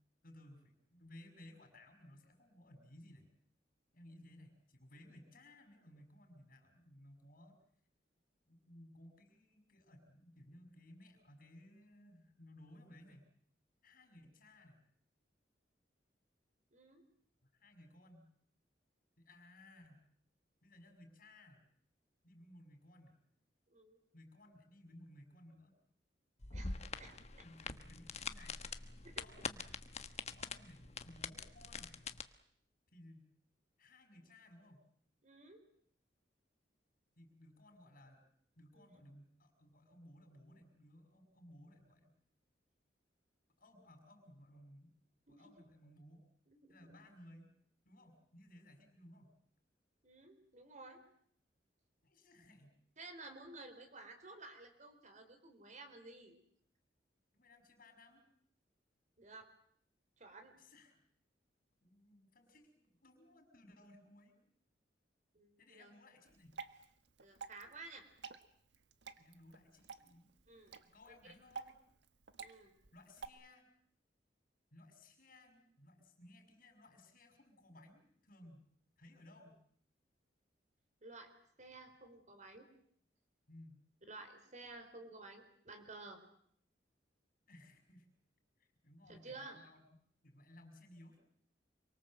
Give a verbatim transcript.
Từ từ phải vế vế quả táo mà nó sẽ không có ẩn ý gì này, em nghĩ thế này, chỉ có vế người cha với ở người con thì nào nó có có cái cái ẩn kiểu như cái mẹ và cái nó đối với này, hai người cha này, ừ. hai người con thì à bây giờ nhá, người cha đi với một người con này, ừ. người con lại đi với một người con nữa. Thì hai người cha đúng không? Ừ. Thì đứa con gọi là đứa con gọi được gọi ông bố là bố này, đứa ông ông bố này gọi ông hoặc ông gọi là gọi ông là bố, thế là ba người đúng không? Như thế giải thích đúng không? Ừ, đúng rồi. Thế là mỗi người được mấy quả, chốt lại là câu trả lời cuối cùng của em là gì? mười lăm chia ba năm. Được, chuẩn. Phân tích đúng luôn từ đầu đến cuối. Thế thì em đố lại chị này. Được, khá quá nhỉ. Em đố lại chị. Ừ. Câu em đánh thôi. Ừ. Loại xe, loại xe, loại nghe kỹ nha, loại xe không có bánh thường thấy ở đâu? Loại xe không có bánh. Ừ. Loại xe không có bánh, bàn cờ. Chuẩn chưa? Được gọi là lòng xe điếu.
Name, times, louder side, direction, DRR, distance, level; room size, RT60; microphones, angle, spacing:
voice 1, 0.2-3.3 3.9-7.6 8.5-13.3 13.8-14.8 17.4-18.3 19.2-20.0 20.6-21.6 22.2-23.2 24.1-25.7 27.4-28.6 29.2-29.6 30.3-32.0 32.9-33.3 33.8-34.8 37.2-38.2 38.6-42.1 43.6-45.0 45.3-46.2 46.7-47.5 47.8-49.4 52.0-52.8 57.3-58.3 60.5-61.0 61.8-64.5 65.6-66.6 69.2-70.3 70.8-71.7 72.9-73.7 74.7-78.6 79.0-79.6 83.5-83.8 87.5-88.1 88.6-89.9 90.2-91.2, left 1 dB, 55° left, 5 dB, 6.2 m, -60 dB
voice 2, 16.7-17.0 23.7-24.0 26.5-27.2 29.0-29.2 35.2-35.6 38.7-38.9 45.3-45.4 46.5-47.0 50.0-51.0 53.0-56.3 59.2-59.5 60.2-60.5 65.3-65.9 67.2-68.0 70.5-70.8 72.4-72.7 81.0-81.3 81.6-82.7 84.1-86.2 89.1-89.6, right 3 dB, 45° right, 6 dB, 4.4 m, -53 dB
sound 1, 26.4-32.2, left 4 dB, 40° left, 1.3 m, -45 dB
Water / Drip, 66.3-73.3, right 5 dB, 80° right, 1.6 m, -52 dB
27.0 x 24.0 x 7.7 m, 0.66 s
head